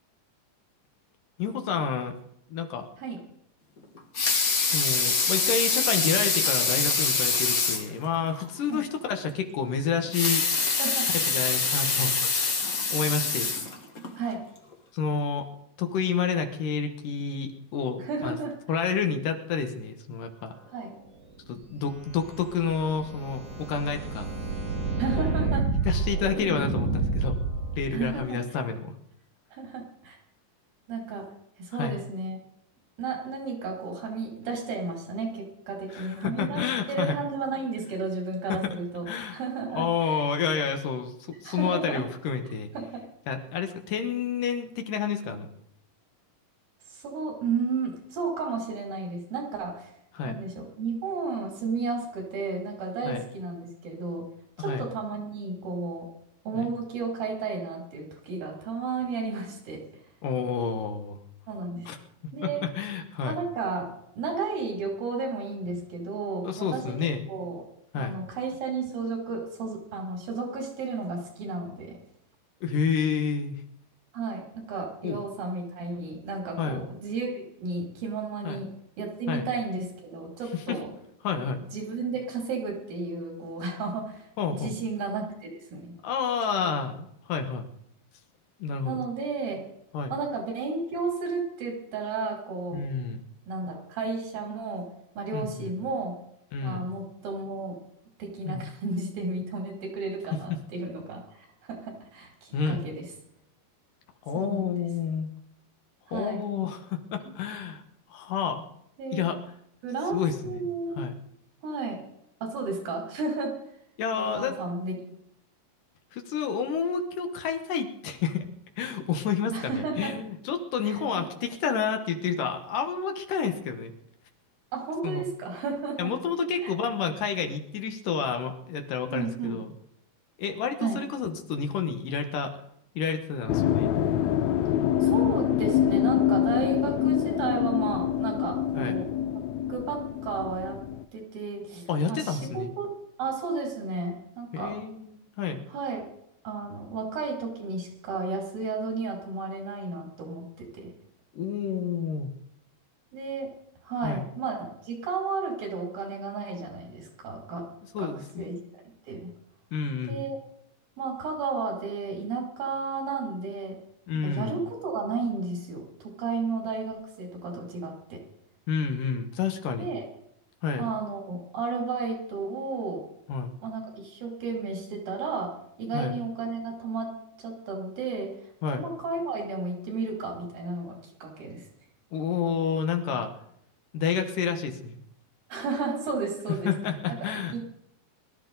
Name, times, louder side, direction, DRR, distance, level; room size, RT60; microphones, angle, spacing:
voice 1, 1.4-2.1 2.5-2.9 4.6-10.4 11.3-12.6 12.9-13.5 14.9-15.5 15.8-18.4 18.7-20.5 21.5-24.3 25.2-25.3 25.9-27.4 27.7-28.9 31.8-32.0 35.9-37.2 38.5-38.6 39.1-39.4 39.7-41.1 41.4-42.7 43.3-45.5 50.1-50.4 53.0-53.2 54.6-54.8 56.5-56.7 60.2-61.2 61.9-62.0 62.4-63.4 66.4-67.2 67.9-68.2 72.6-73.6 75.0-75.2 76.6-76.8 78.4-78.6 79.3-79.4 80.5-80.8 81.2-81.6 84.4-84.7 86.0-87.7 88.6-89.0 89.9-90.1 92.7-93.2 95.3-95.7 96.5-96.9 98.5-98.7 100.5-100.6 102.5-102.8 104.3-105.3 106.1-107.8 108.1-108.6 109.1-109.4 110.1-110.7 111.0-111.2 114.0-114.6 116.1-118.4 118.8-123.9 125.0-125.2 126.0-129.7 130.4-132.5 133.0-133.9 138.7-139.0 141.9-142.7 144.5-145.6 151.3-152.3 154.0-154.3 157.9-158.5 159.7-160.3 164.1-164.5 168.7-169.9 170.6-170.9 173.3-173.5 175.9-176.2 178.6-178.9 182.1-183.3 183.9-185.0 186.7-187.5, left 6 dB, 70° left, 6 dB, 2.7 m, -29 dB
Water tap faucet / Sink (filling or washing) / Liquid, 3.9-7.9 8.4-8.5 8.8-8.9 10.0-14.1 14.7-14.8, left 4 dB, 50° left, 1.1 m, -25 dB
voice 2, 10.8-11.3 14.2-14.5 18.0-18.5 20.7-21.0 25.0-25.7 27.9-28.4 29.5-30.2 30.9-31.3 31.6-32.4 33.0-40.2 41.4-42.0 42.7-43.0 46.9-49.9 50.2-54.3 54.6-56.1 56.5-59.9 61.5-61.9 62.3-62.6 63.2-67.0 67.3-67.7 67.9-72.0 74.1-80.9 81.7-86.0 88.8-89.7 90.1-92.8 93.5-94.9 95.2-96.2 96.6-97.8 98.2-103.1 104.3-104.8 106.1-106.5 109.0-109.2 109.8-111.1 111.6-112.0 112.4-113.6 114.1-115.0 119.5-120.1 120.8-121.3 124.7-126.1 126.6-126.7 129.1-129.6 130.8-131.0 135.0-139.1 139.7-140.8 141.1-142.9 143.2-144.8 145.7-146.1 146.4-150.9 153.1-153.5 153.8-157.7 158.0-158.6 159.1-159.3 160.0-160.4 161.0-163.8 164.2-168.2 169.8-170.1 170.8-173.1 173.6-178.4 178.7-181.7 185.5-186.7 187.3-187.7, right 4 dB, 90° right, 1 dB, 4.6 m, -33 dB
sound 1, 21.8-28.1, right 3 dB, 60° right, 7.4 m, -29 dB
sound 2, 133.5-141.0, left 10 dB, 90° left, 1.6 m, -25 dB
22.0 x 12.5 x 4.0 m, 0.76 s
omnidirectional pair, 4.0 m